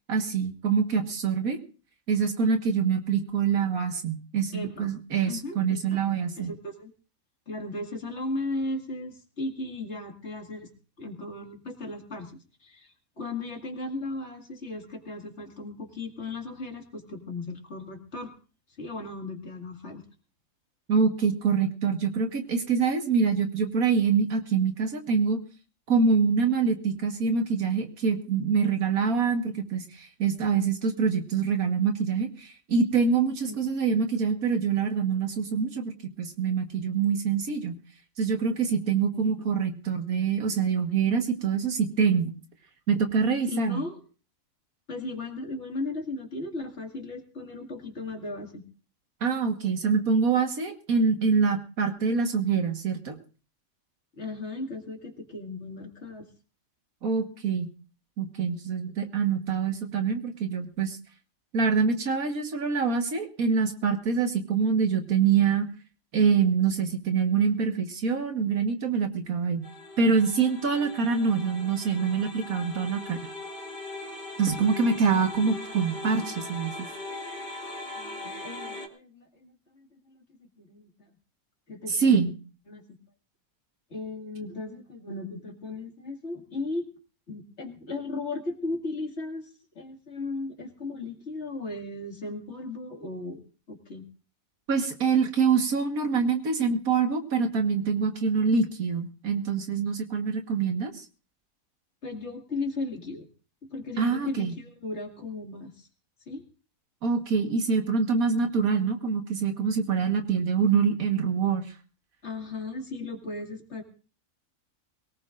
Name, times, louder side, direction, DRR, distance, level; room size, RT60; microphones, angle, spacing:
voice 1, 0.1-1.6 2.1-6.5 20.9-25.4 25.9-37.8 38.2-42.3 42.9-43.8 49.2-53.2 57.0-57.7 58.2-61.0 61.5-65.7 66.1-69.7 70.0-73.3 74.4-76.7 81.9-82.3 94.7-101.1 104.0-104.5 107.0-111.7, right 5 dB, 80° right, 5 dB, 2.0 m, -25 dB
voice 2, 4.5-4.9 5.3-6.0 6.4-6.9 7.5-10.7 11.0-18.3 18.8-20.0 33.5-33.6 39.1-39.3 43.5-44.0 44.9-48.6 54.1-56.3 74.6-75.0 77.9-81.1 81.7-82.2 82.7-82.8 83.9-86.9 87.3-93.4 93.7-94.0 102.0-103.3 103.7-105.9 106.3-106.4 112.2-113.8, left 2 dB, 50° left, 3 dB, 2.4 m, -36 dB
sound 1, 69.6-78.9, left 2 dB, 35° left, 1.7 m, -40 dB
22.5 x 18.0 x 2.5 m, 0.37 s
omnidirectional pair, 1.5 m